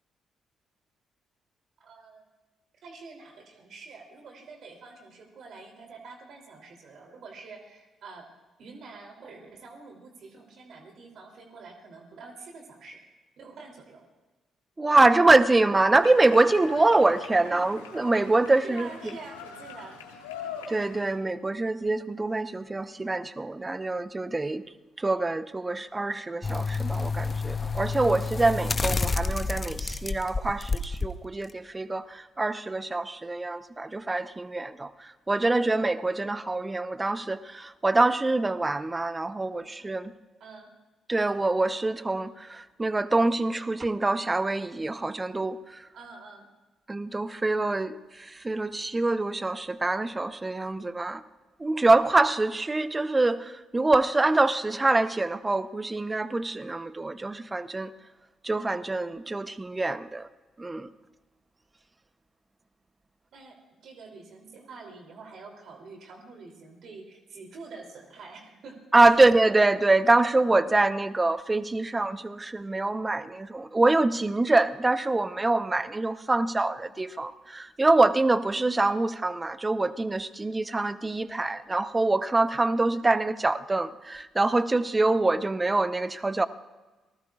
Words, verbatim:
呃，看是哪个城市。如果是在北方城市过来，应该在八个半小时左右。如果是呃云南或者是像乌鲁木齐这种偏南的地方飞过来，可能不到七个小时，六个半左右。哇，这么近吗？那比美国近多了，我的天呐！那美国的是，对啊，是啊，很近的。对对，美国是直接从东半球飞到西半球，那就就得坐个坐个二十个小时吧，我感觉。而且我是在美东，我还没有在美西，然后跨时区，我估计得飞个二十个小时的样子吧，就反正挺远的。我真的觉得美国真的好远。我当时我当时去日本玩嘛，然后我去。嗯，对，我我是从那个东京出境到夏威夷，好像都嗯嗯，嗯都飞了飞了七个多小时、八个小时的样子吧。嗯主要跨时区，就是如果是按照时差来减的话，我估计应该不止那么多，就是反正就反正就挺远的。嗯。那这个旅行计划里以后还要考虑长途旅行对脊柱的损害。啊，对对对对，当时我在那个飞机上就是没有买那种，我有颈枕，但是我没有买那种放脚的地方，因为我订的不是商务舱嘛，就我订的是经济舱的第一排，然后我看到他们都是带那个脚凳，然后就只有我就没有那个翘脚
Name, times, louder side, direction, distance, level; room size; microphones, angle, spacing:
voice 1, 1.8-2.3 2.8-8.3 8.6-13.0 13.4-14.0 17.4-17.7 18.6-20.0 39.4-40.0 40.4-40.7 45.9-46.5 63.3-69.2, right 4 dB, 60° right, 3.0 m, -46 dB
voice 2, 14.8-18.9 20.7-24.6 25.0-40.1 41.1-45.9 46.9-51.2 51.6-57.9 58.4-60.3 60.6-60.9 68.9-86.5, right 2 dB, 25° right, 0.9 m, -25 dB
sound 1, 15.9-21.1, left 6 dB, 85° left, 1.6 m, -42 dB
sound 2, 26.4-31.1 31.5-31.6, left 4 dB, 35° left, 0.8 m, -29 dB
28.0 x 19.0 x 2.4 m
hypercardioid pair, 40°, 0 cm